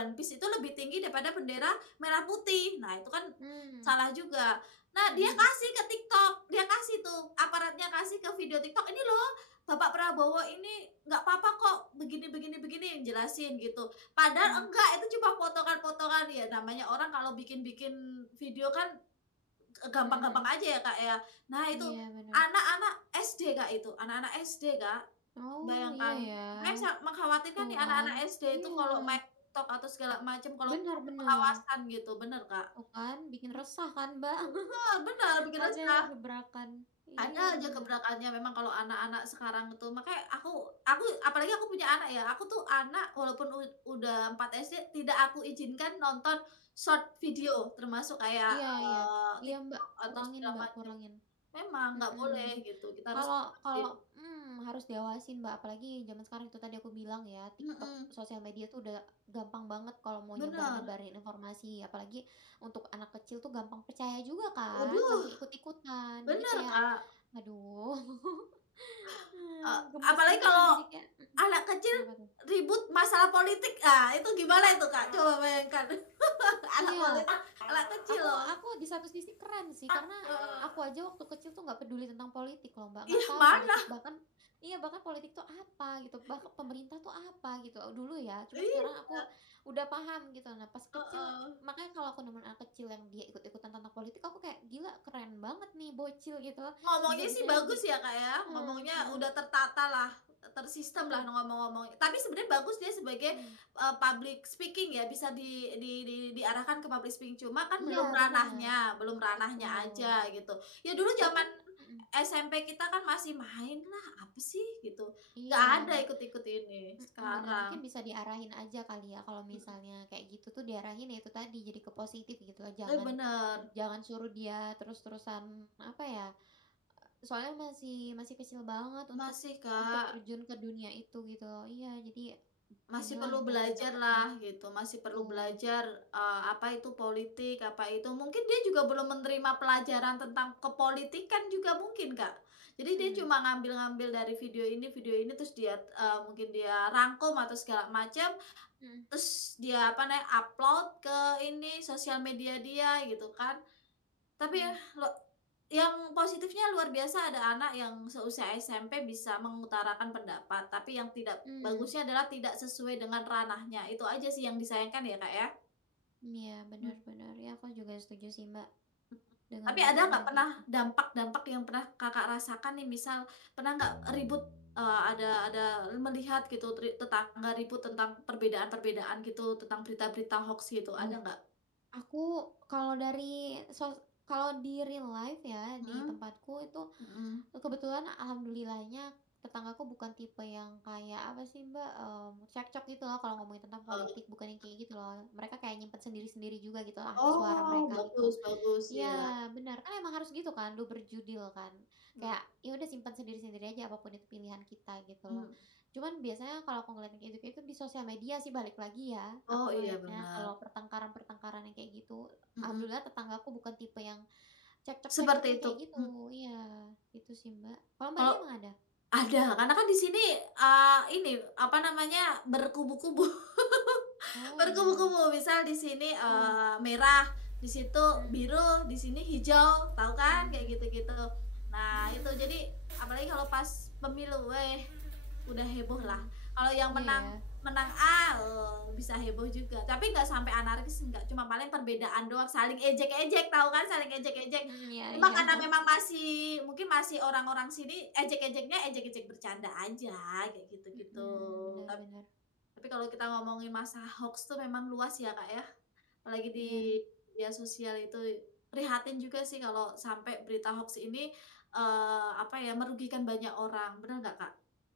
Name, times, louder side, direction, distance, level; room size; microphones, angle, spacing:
voice 1, 0.0-3.3 3.9-19.0 19.7-21.9 22.3-25.0 25.6-26.3 26.6-29.2 29.5-30.7 31.2-32.7 34.7-36.1 37.2-46.4 46.8-49.4 50.0-50.1 50.4-50.7 51.5-53.2 53.8-53.9 57.6-58.1 60.4-60.9 64.7-65.3 66.3-67.0 69.0-69.3 69.6-70.8 71.4-72.1 72.4-77.2 77.7-78.5 80.3-80.6 83.1-83.8 88.5-89.3 90.9-91.6 96.8-100.2 100.6-111.5 112.1-115.1 115.5-117.8 122.9-123.7 129.1-130.1 132.9-142.3 142.6-148.7 149.1-153.6 154.4-155.2 155.7-165.5 166.8-166.9 169.7-174.4 174.8-181.3 185.8-186.1 187.1-187.4 193.9-194.1 197.2-199.3 202.2-202.3 205.3-205.5 209.5-210.5 212.6-212.8 215.1-216.1 218.2-218.4 219.1-227.3 227.6-231.3 231.7-232.7 233.0-233.8 234.0-234.9 235.5-236.2 236.6-237.3 237.6-244.9 245.1-250.6 251.2-252.0 252.9-255.7 256.3-257.0 257.3-258.4 258.7-264.5, left 5 dB, 85° left, 0.6 m, -32 dB
voice 2, 3.4-3.9 5.1-5.5 14.4-14.7 20.0-20.5 21.7-22.4 25.4-26.9 27.6-29.2 30.6-31.6 32.7-34.8 35.2-37.9 48.5-49.1 49.4-49.8 50.1-51.2 51.9-52.9 53.1-57.5 58.1-59.0 59.3-65.4 65.8-66.7 67.3-68.4 68.8-71.0 71.9-72.3 76.8-77.2 78.1-80.3 80.6-81.1 81.4-93.3 93.6-97.8 98.5-99.3 100.9-101.3 103.3-103.6 107.8-108.7 109.6-110.2 111.2-111.5 111.9-112.1 115.4-116.1 117.0-126.7 127.2-129.2 129.8-132.4 133.0-133.6 134.1-134.3 135.1-135.6 143.0-143.3 148.8-149.1 154.5-154.8 161.4-161.9 166.2-168.7 169.5-170.4 181.0-181.2 181.9-184.0 184.3-189.1 189.5-198.3 198.9-212.3 212.6-217.0 217.3-218.7 224.3-225.1 226.3-226.6 228.1-228.4 230.3-230.7 231.9-232.2 235.9-236.3 236.9-237.4 244.6-245.7 250.9-252.3 256.6-256.9, right 3 dB, 20° right, 0.4 m, -44 dB
Animal, 74.2-74.3 74.5-75.9 76.5-76.6 77.2-78.2 79.6-79.7 79.9-80.8, left 6 dB, 50° left, 0.4 m, -37 dB
Bowed string instrument, 173.8-177.3, equal, 75° right, 1.3 m, -53 dB
sound 1, 227.0-241.4, equal, 55° right, 0.8 m, -40 dB
5.1 x 3.8 x 2.3 m
head